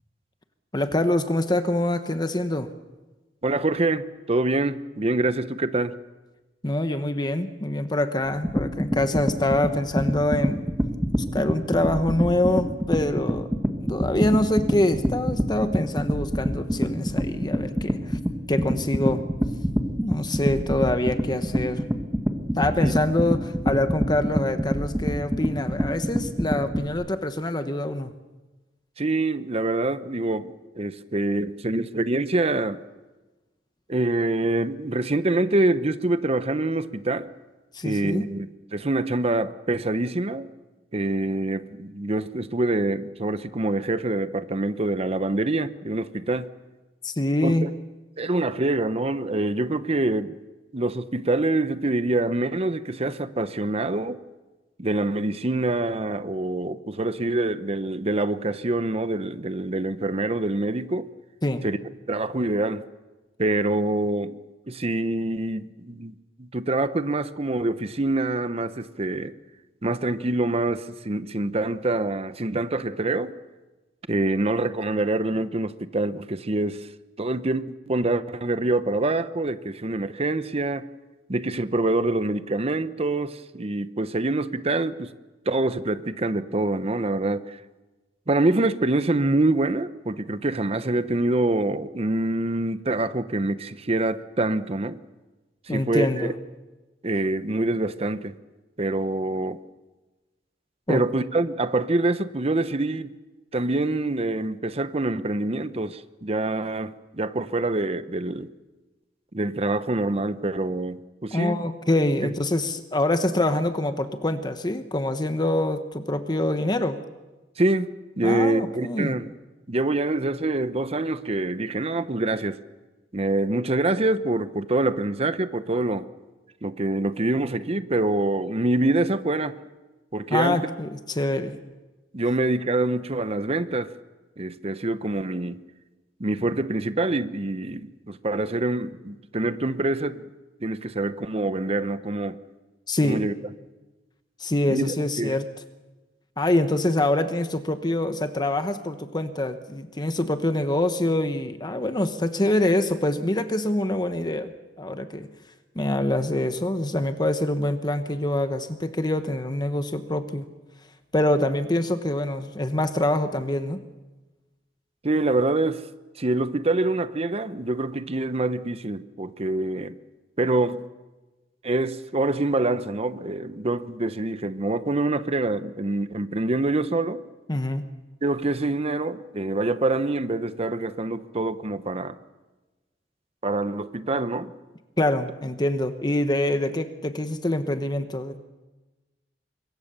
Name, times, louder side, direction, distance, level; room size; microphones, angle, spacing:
voice 1, 0.7-2.7 6.6-10.6 11.1-13.5 13.8-18.2 18.5-19.2 20.0-21.8 22.6-28.1 37.7-38.2 47.0-47.7 61.4-61.7 95.7-96.3 100.9-101.0 111.3-117.0 118.2-119.1 130.3-131.6 142.9-143.2 144.4-145.4 146.4-154.5 154.8-155.3 155.7-160.4 161.1-163.8 177.5-177.9 185.0-188.4, left 1 dB, 25° left, 1.1 m, -25 dB
voice 2, 3.4-6.0 22.8-22.9 29.0-32.8 33.9-37.3 37.8-40.5 40.9-46.5 47.4-47.7 48.2-50.4 50.7-54.2 54.8-61.1 61.6-61.8 62.1-62.9 63.4-64.4 64.7-69.3 69.8-73.3 74.1-76.9 77.2-80.9 81.3-85.1 85.5-87.6 88.3-95.0 95.7-96.3 97.0-98.3 98.8-99.6 100.9-103.1 103.5-108.5 109.3-111.6 112.2-112.3 117.6-119.3 119.7-122.6 123.1-126.1 126.6-129.6 130.1-130.6 132.1-133.9 134.4-135.6 136.2-140.2 140.6-142.4 143.0-143.3 144.7-145.3 165.0-165.8 166.2-169.9 170.4-170.8 171.6-177.2 178.2-182.2 183.4-184.5, right 2 dB, 35° right, 0.9 m, -25 dB
sound 1, 8.2-26.9, equal, 10° right, 1.8 m, -25 dB
25.5 x 23.0 x 6.9 m
head